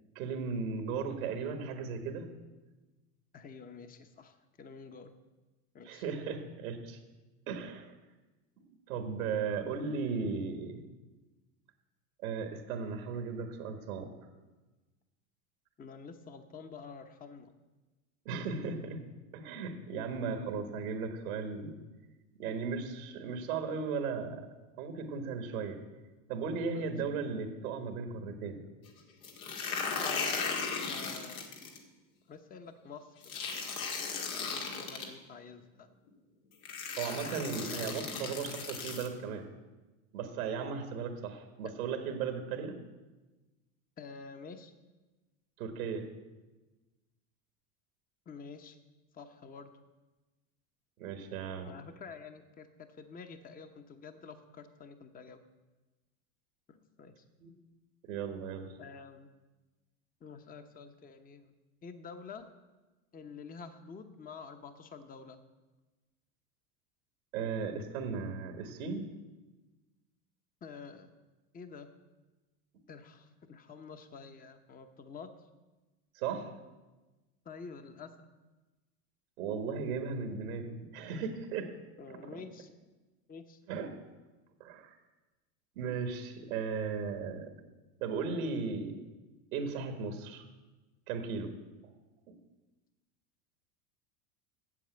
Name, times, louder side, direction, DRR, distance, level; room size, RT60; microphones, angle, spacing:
voice 1, 0.1-2.3 5.8-7.0 7.5-7.9 8.6-10.8 12.2-14.1 18.2-19.0 19.3-21.7 22.4-24.4 24.8-25.8 26.3-28.7 37.0-39.5 40.1-42.7 45.6-46.1 51.0-51.7 57.4-57.5 58.1-58.8 67.3-69.1 76.1-76.5 79.4-81.7 82.1-82.4 83.7-83.9 84.6-85.0 85.7-87.5 88.0-89.0 89.5-90.4 91.1-91.5 92.3-92.4, right 5 dB, 90° right, 5 dB, 1.6 m, -36 dB
voice 2, 3.3-5.1 5.7-6.0 15.8-17.5 26.7-26.9 30.9-31.4 32.3-35.9 37.2-38.0 44.0-44.7 48.3-48.8 49.1-49.7 51.7-52.7 53.0-55.4 56.7-57.1 58.8-59.3 60.2-61.4 61.8-62.5 63.1-65.4 70.6-71.1 71.5-71.9 72.9-75.3 77.5-78.1 82.0-82.7 83.3-83.6, left 5 dB, 20° left, 8 dB, 0.8 m, -49 dB
sound 1, 29.2-31.8 33.2-35.1 36.1-36.2 36.6-39.1, left 5 dB, 85° left, 2.1 m, -36 dB
8.5 x 7.4 x 7.9 m, 1.2 s
supercardioid pair, 105°, 41 cm